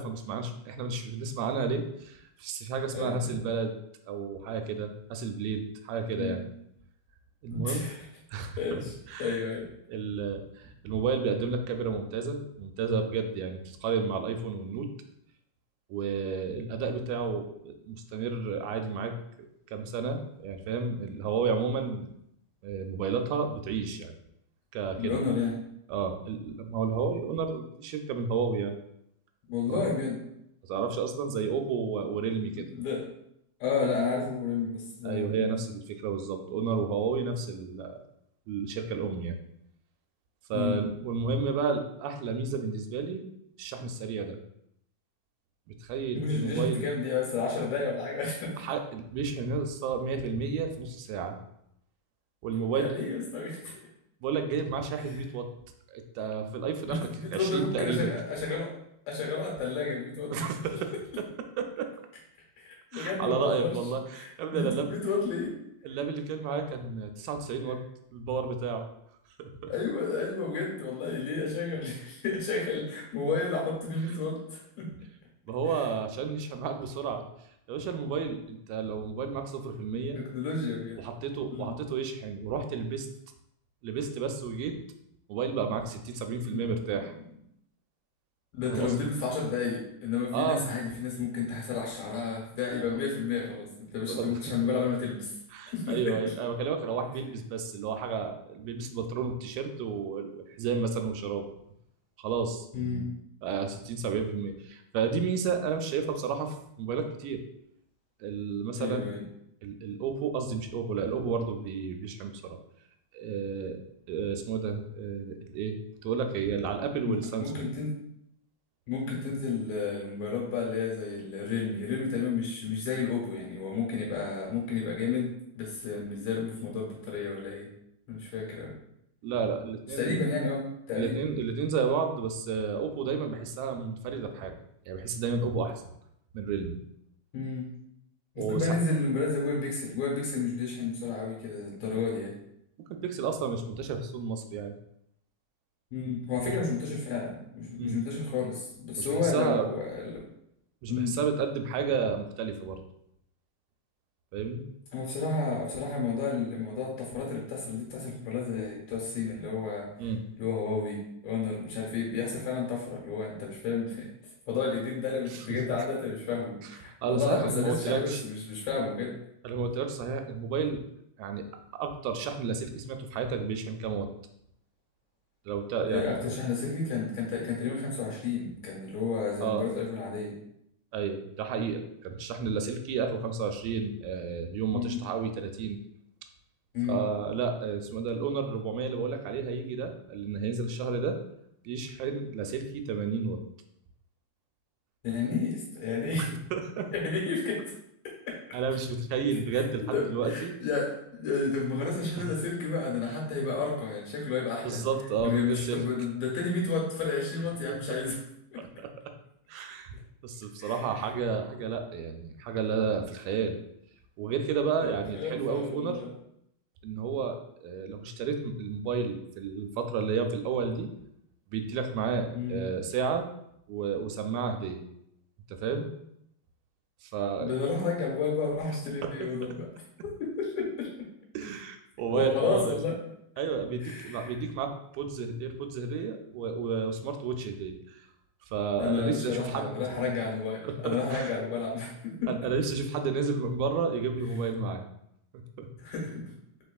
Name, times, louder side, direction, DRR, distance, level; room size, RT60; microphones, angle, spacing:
voice 1, 0.0-3.8 4.1-6.4 7.4-7.9 8.3-8.8 9.1-9.4 9.9-14.9 15.9-19.2 19.7-22.1 22.6-24.1 24.7-25.2 25.9-28.8 29.7-29.8 30.6-32.7 33.8-33.9 35.1-38.0 38.5-39.4 40.5-43.3 43.6-44.4 45.8-46.9 48.6-51.4 52.4-52.9 54.2-55.5 55.9-57.0 57.3-58.1 60.3-60.9 61.6-62.1 62.9-64.9 65.8-67.8 68.1-68.9 69.4-69.7 75.5-77.3 77.7-80.2 81.0-83.1 83.8-84.8 85.3-87.1 88.7-89.1 90.3-90.6 94.1-94.3 95.5-101.5 102.2-103.1 103.4-107.4 108.2-109.1 109.6-112.6 113.1-113.8 114.1-115.8 116.0-117.6 129.2-130.2 131.0-134.6 134.9-135.7 136.3-136.8 138.4-138.8 142.9-144.8 147.8-148.0 149.0-149.7 150.8-152.8 154.3-154.6 160.0-160.2 165.3-165.5 167.0-168.2 169.4-170.8 171.2-171.4 171.8-174.1 175.5-176.3 179.4-179.6 180.9-185.8 186.9-191.2 191.7-193.4 196.2-196.9 198.5-200.6 202.2-202.3 204.6-205.8 207.7-208.0 208.6-208.7 209.5-209.9 210.2-213.6 214.2-216.0 216.8-220.9 221.5-223.3 223.7-224.8 225.5-225.9 227.0-227.5 229.0-229.5 231.3-232.8 233.4-238.1 238.5-240.1 240.6-241.3 242.3-244.9 245.3-245.7, right 5 dB, 85° right, 6 dB, 2.4 m, -31 dB
voice 2, 2.9-3.4 6.2-6.4 7.5-8.0 8.6-8.9 9.2-9.7 25.0-25.6 29.5-30.2 32.4-33.1 33.6-35.5 40.5-40.8 46.1-48.6 52.7-53.7 55.1-55.2 56.8-58.8 59.1-60.8 62.6-63.8 64.2-65.6 69.7-75.0 75.7-75.8 80.1-81.0 81.5-81.8 86.5-87.1 88.5-95.3 95.7-96.2 102.7-103.1 108.8-109.2 117.1-118.0 118.9-127.7 128.1-128.8 130.0-131.2 137.3-137.7 138.3-142.4 145.9-150.2 150.9-151.2 154.9-159.9 160.4-164.1 164.5-169.2 175.9-180.4 184.7-185.0 186.7-187.0 195.0-196.3 196.9-197.6 198.3-198.4 199.5-204.8 205.2-208.2 208.5-208.6 210.6-211.1 214.8-216.1 222.3-222.6 227.4-229.7 230.2-231.1 232.1-233.0 233.8-234.4 238.8-242.3 245.8-246.3, left 4 dB, 75° left, -2 dB, 3.0 m, -31 dB
5.2 x 4.3 x 2.3 m, 0.76 s
omnidirectional pair, 4.3 m